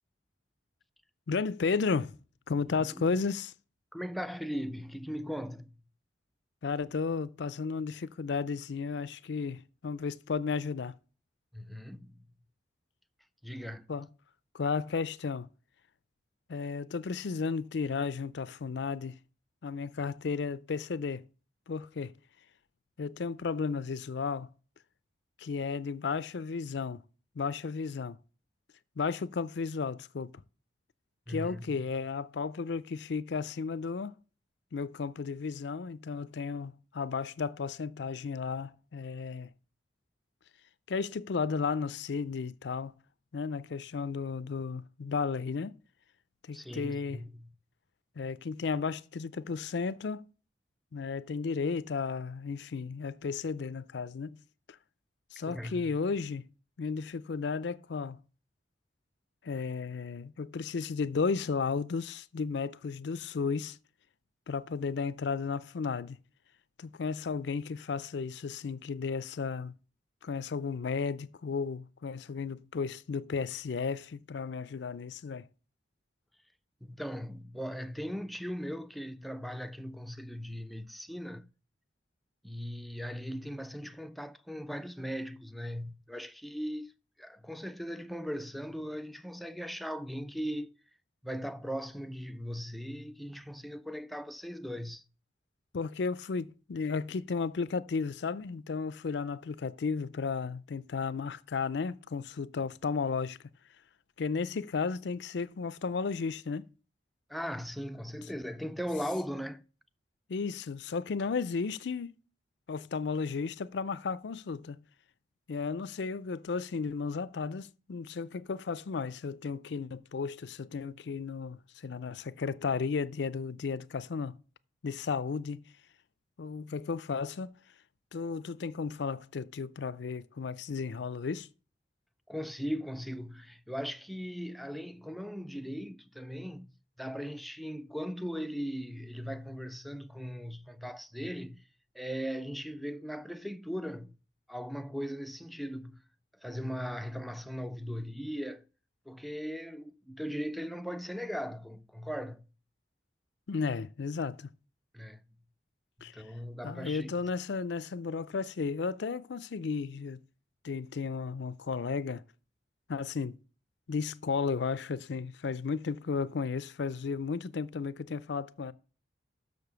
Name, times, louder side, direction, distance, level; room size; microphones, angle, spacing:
voice 1, 1.3-2.2 2.5-3.5 6.6-11.0 13.9-14.1 14.5-15.5 16.5-19.2 19.6-21.3 21.7-22.1 23.0-24.5 25.4-27.0 27.4-28.2 29.0-30.3 31.3-34.1 34.7-39.5 40.9-42.9 43.3-45.8 46.5-47.2 48.2-50.3 50.9-54.4 54.7-54.8 55.3-56.5 56.8-58.2 59.4-63.8 64.5-66.2 66.8-69.7 70.2-75.5 95.7-103.4 104.2-106.7 110.3-112.1 112.7-114.8 115.5-124.4 124.8-125.6 126.4-127.5 128.1-131.5 153.5-154.5 156.0-156.1 156.6-160.2 160.6-162.2 162.9-163.3 163.9-168.7, left 5 dB, 65° left, 0.4 m, -34 dB
voice 2, 2.8-3.2 3.9-5.8 11.5-12.3 13.4-13.9 31.3-31.8 46.5-47.5 55.4-56.0 76.8-81.5 82.4-86.9 87.2-90.7 91.2-95.0 107.3-109.7 132.3-136.7 137.0-141.6 141.9-144.2 144.5-146.0 146.4-148.7 149.1-152.5 154.9-155.2 156.0-157.1, equal, ahead, 0.4 m, -39 dB
6.8 x 6.6 x 6.8 m
head